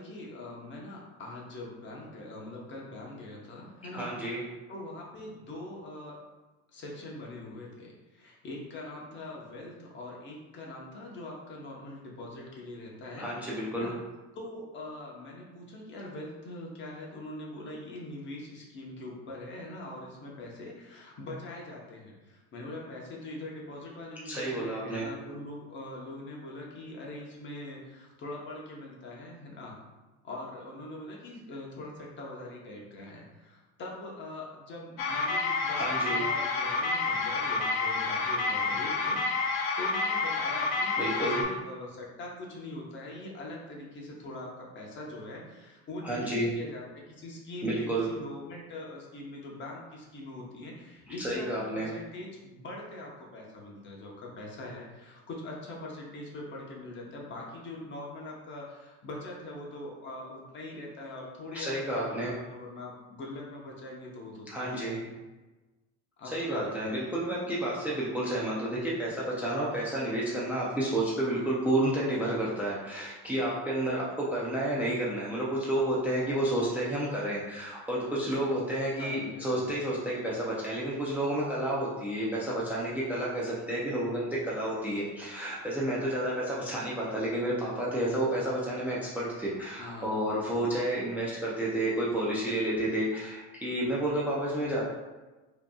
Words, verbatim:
देखिए अ, मैं ना आज बैंक गया अ, मतलब कल बैंक गया था, है ना? हाँ जी। तो वहाँ पे दो अ, सेक्शन बने हुए थे। एक का नाम था वेल्थ और एक का नाम था जो आपका नॉर्मल डिपॉज़िट के लिए रहता है, हाँ जी, है बिल्कुल। ना? तो अ, मैंने पूछा कि यार वेल्थ क्या है? तो उन्होंने बोला ये निवेश स्कीम के ऊपर है, है ना? और इसमें पैसे बचाए जाते हैं। मैंने बोला पैसे तो इधर डिपॉज़िट वाले में सही मिलते बोला हैं, है आपने। ना? तो लोग अ, लोगों ने बोला कि अरे इसमें थोड़ा बढ़ के मिलता है, है ना? और उन्होंने बोला कि अ, थोड़ा सट्टा बाज़ारी टाइप का है। तब अ, जब मैंने जिस बैंक हाँ जी, के प्रबंधक में गया वहाँ पे जाके एक रेट में, तो उन्होंने बताया कि बिल्कुल। ऐसे अ, सट्टा कुछ नहीं होता है, ये अलग तरीके से थोड़ा आपका पैसा जो है, वो हाँ निवेश जी, किया जाता है किसी स्कीम में, बिल्कुल। किसी गवर्नमेंट अ, स्कीम में, जो बैंक की स्कीमें होती हैं, इससे सही कहा आपका आपने। परसेंटेज बढ़ के आपको पैसा मिलता है। जो आपका पैसा है, कुछ अच्छा परसेंटेज पे बढ़ के मिल जाता है। बाकी जो नॉर्मल आपका बचत है, वो तो अ, उतना ही रहता है और थोड़े सही अगर कहा आपने। अ, मतलब वरना आप गुल्लक में बचाएँगे तो वो तो हाँ सही जी। रहेगा। सही आपको क्या बात लगता है। है? बिल्कुल, मैं आपकी बात से बिल्कुल सहमत हूँ। देखिए, पैसा बचाना और पैसा निवेश करना आपकी सोच पे बिल्कुल पूर्णतः निर्भर करता है, कि आपके अंदर आपको करना है या नहीं करना है। मतलब कुछ लोग होते हैं कि वो सोचते हैं कि हम करें और कुछ लोग होते हैं हाँ कि जी। सोचते ही सोचते हैं कि पैसा बचाएँ। लेकिन कुछ लोगों में कला होती है, ये पैसा बचाने की कला कह सकते हैं कि लोगों के अंदर एक कला होती है। वैसे मैं तो ज़्यादा पैसा बचा नहीं पाता, लेकिन मेरे पापा थे ऐसा, वो पैसा बचाने में एक्सपर्ट थे हाँ। और वो चाहे इन्वेस्ट करते थे, कोई पॉलिसी ले लेते थे कि मैं बोलता हूँ, पापा इसमें जा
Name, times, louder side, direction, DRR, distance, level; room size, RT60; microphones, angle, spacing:
voice 1, 0.0-4.1 4.7-6.1 6.7-14.0 14.3-29.8 30.2-65.1 66.2-67.0 79.0-79.8 89.8-90.2, left 2 dB, 35° left, -2 dB, 0.9 m, -42 dB
voice 2, 3.9-4.4 13.2-13.9 24.2-25.1 35.7-36.2 41.0-41.4 46.0-46.5 47.6-48.1 51.2-51.9 61.5-62.3 64.5-65.0 66.3-94.8, right 1 dB, 5° right, -6 dB, 0.5 m, -30 dB
sound 1, 35.0-41.4, left 4 dB, 80° left, 0.7 m, -29 dB
4.9 x 2.9 x 2.3 m, 1.2 s
cardioid pair, 135°, 32 cm